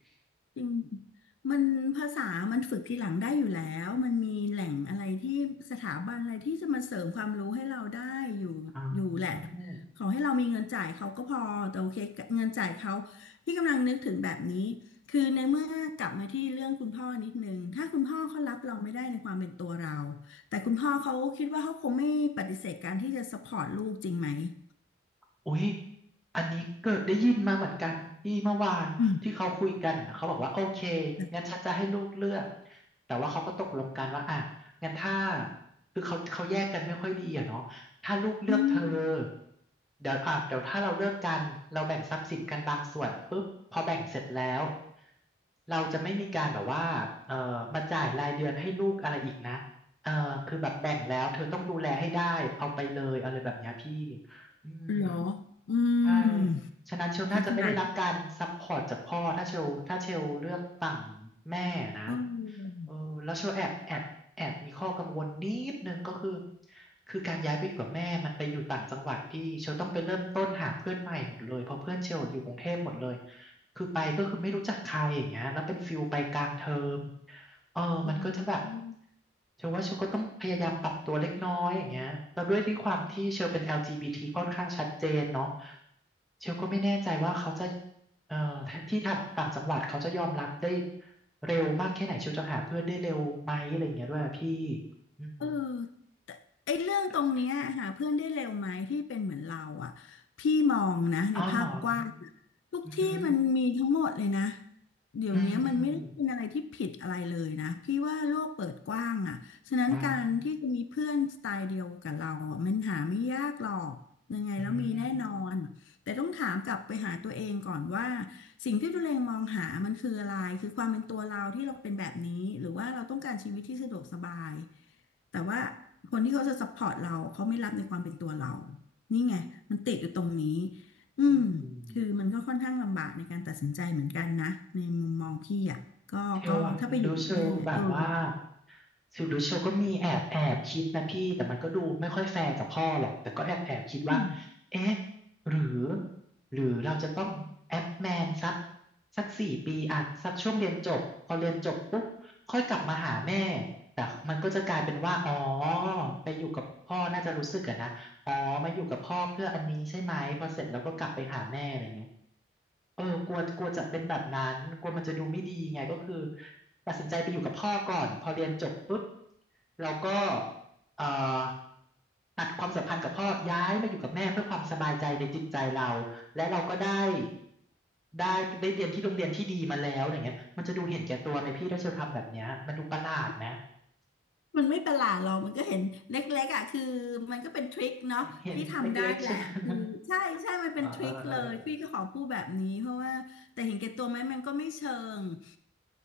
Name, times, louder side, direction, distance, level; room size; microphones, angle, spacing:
voice 1, 0.6-1.0 1.4-14.8 15.1-24.5 29.0-29.2 31.2-31.3 38.5-39.0 54.9-56.6 57.3-57.8 62.1-62.9 78.0-78.9 95.4-95.9 96.3-96.4 96.7-102.3 102.7-104.6 105.1-114.0 114.3-115.7 116.1-124.7 125.3-128.8 129.1-130.8 131.2-131.7 131.9-135.8 136.1-138.1 144.1-144.4 184.5-195.6, left 5 dB, 80° left, 0.4 m, -31 dB
voice 2, 8.7-9.8 25.5-25.8 26.3-28.9 29.2-32.8 33.1-35.5 36.0-39.2 40.0-43.4 43.7-44.7 45.7-49.6 50.0-55.1 56.1-56.5 56.9-62.2 62.9-64.0 64.4-66.4 66.7-77.5 77.7-78.7 79.6-85.8 86.4-87.7 88.3-90.8 91.4-94.8 95.2-95.6 101.3-102.1 102.8-103.3 105.3-106.0 109.9-110.2 114.6-115.1 136.4-138.3 138.7-138.8 139.1-144.2 144.7-145.0 145.5-146.0 146.5-147.4 147.7-148.5 149.1-151.0 151.3-153.7 154.0-156.6 156.9-162.1 163.0-166.5 166.9-169.0 169.8-170.4 171.0-171.5 172.4-177.3 178.1-183.6 188.2-189.8 190.8-191.5, equal, ahead, 1.0 m, -32 dB
7.7 x 5.1 x 3.1 m
head